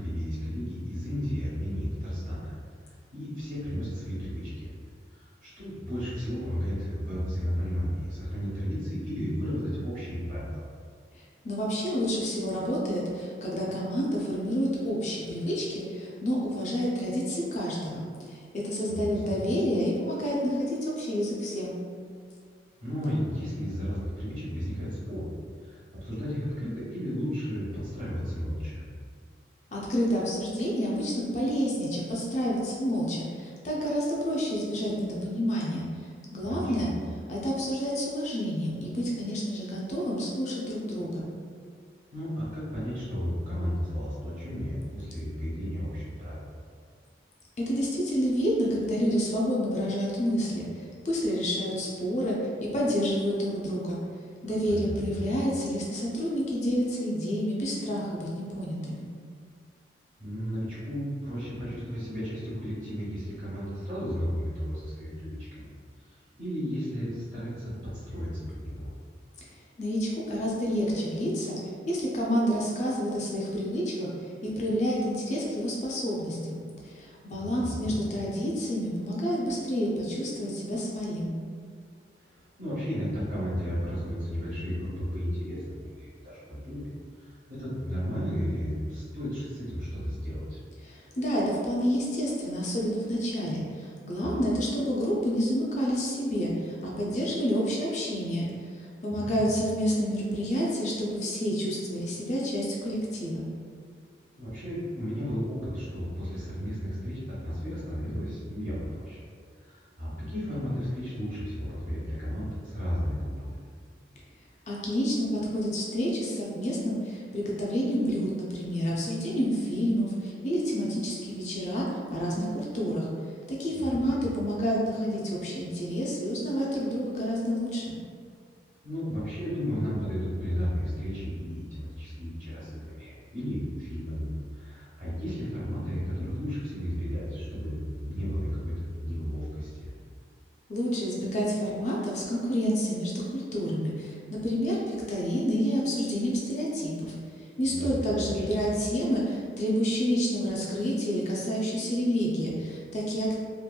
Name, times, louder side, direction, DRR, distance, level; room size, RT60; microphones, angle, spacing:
voice 1, 0.0-2.6 3.1-4.7 5.1-10.6 18.9-19.4 22.8-25.3 25.6-28.8 36.4-36.9 42.1-46.5 54.7-55.2 60.2-65.7 66.0-68.9 77.3-78.0 82.2-86.9 87.2-90.6 94.2-94.4 99.1-99.5 104.4-109.2 109.6-113.6 123.7-124.3 128.8-139.9 147.6-148.7, equal, 45° right, -9 dB, 1.1 m, -33 dB
voice 2, 11.4-21.8 29.7-35.8 36.3-36.9 37.3-41.2 47.6-50.7 51.0-52.4 52.7-54.0 54.4-59.0 69.8-71.6 71.9-74.1 74.4-81.3 90.8-98.5 99.0-103.4 114.7-123.1 123.5-128.0 140.7-147.1 147.6-153.3, equal, 40° left, -4 dB, 0.4 m, -29 dB
2.8 x 2.5 x 2.2 m, 2.1 s
head